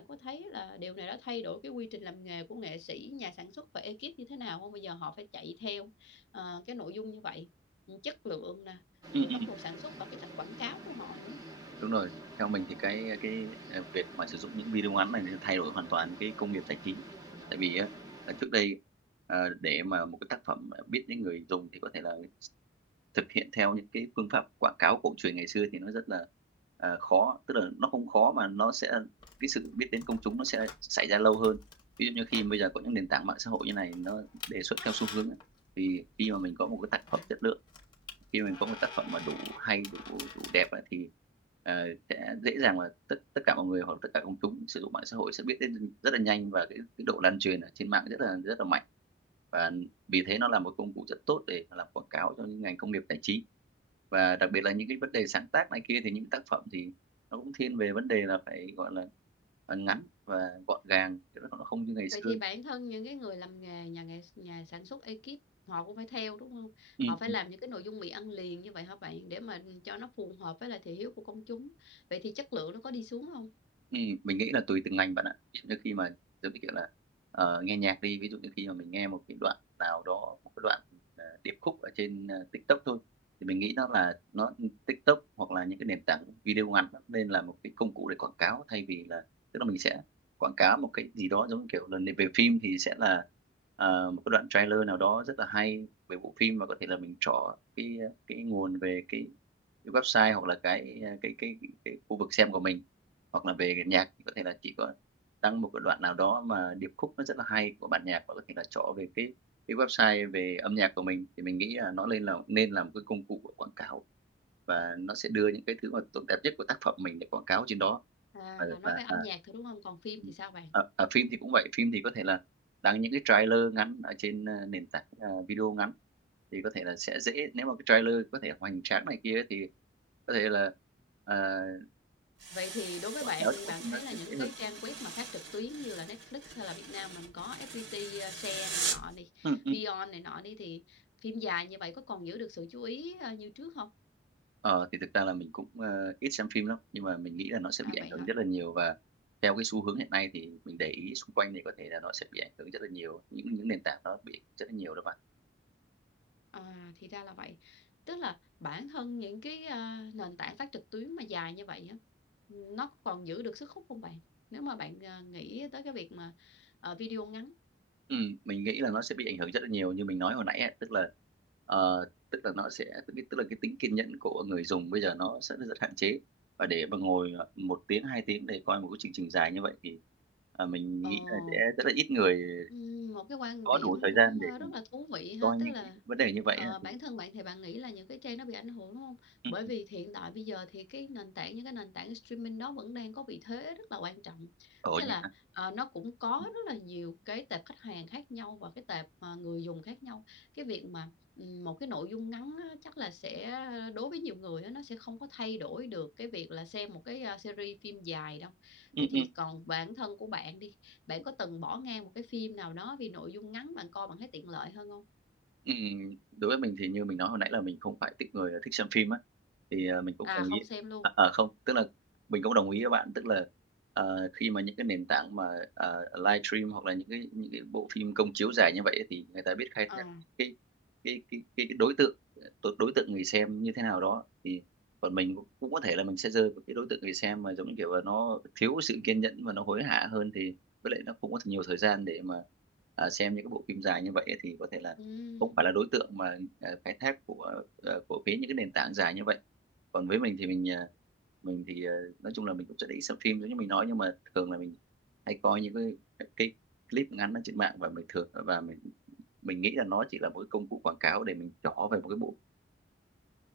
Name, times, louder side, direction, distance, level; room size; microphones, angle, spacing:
voice 1, 0.0-7.5 7.9-8.8 9.2-11.4 54.7-54.8 62.1-65.4 65.7-73.5 118.3-120.7 132.5-143.9 147.8-148.3 156.5-162.0 162.5-164.2 164.5-167.5 181.0-181.6 182.7-186.0 186.6-195.2 195.5-201.1 201.4-215.0 220.2-221.1 229.9-230.2 245.0-245.5, left 5 dB, 75° left, 0.5 m, -41 dB
sound 1, 9.0-18.4, right 1 dB, 20° right, 0.6 m, -48 dB
voice 2, 9.1-9.5 11.8-12.1 12.4-17.0 17.5-17.9 18.3-18.8 19.3-21.7 21.9-22.3 23.1-26.3 26.8-29.1 29.4-31.6 32.0-35.4 35.8-36.9 37.4-37.5 38.3-41.1 41.7-42.9 43.5-48.8 49.5-51.9 52.1-53.4 54.1-56.9 57.3-59.1 59.7-62.4 67.0-67.3 73.9-75.3 75.6-76.2 76.4-76.9 77.3-79.5 79.8-80.8 81.2-81.4 81.6-83.0 83.4-84.7 85.1-89.2 89.5-90.0 90.4-93.2 93.8-99.3 99.8-101.6 101.9-102.8 103.4-104.1 104.4-104.9 105.4-109.3 109.7-114.0 114.7-118.0 118.6-119.2 120.2-120.3 120.7-122.4 122.8-124.9 125.2-125.9 126.5-129.7 130.3-130.7 131.3-131.9 133.2-133.5 133.8-134.0 134.3-134.5 139.4-139.8 144.6-148.9 149.4-154.3 154.7-155.1 168.1-171.1 171.7-172.1 172.3-176.2 176.6-180.0 180.6-182.7 183.7-184.7 185.4-186.7 189.4-189.5 194.8-195.1 208.9-209.3 215.7-219.2 219.7-220.6 221.2-221.9 222.3-223.5 224.0-229.9 230.4-230.5 231.0-234.6 235.0-240.5 240.8-242.4 243.0-244.9 245.4-249.4 249.9-250.9 251.4-254.8 255.3-256.0 256.4-256.5 256.9-258.9 259.4-262.4, right 6 dB, 60° right, 0.3 m, -31 dB
sound 2, 29.2-40.7, left 5 dB, 25° left, 0.7 m, -47 dB
sound 3, 132.4-139.2, right 5 dB, 90° right, 0.8 m, -41 dB
5.8 x 2.2 x 2.3 m
head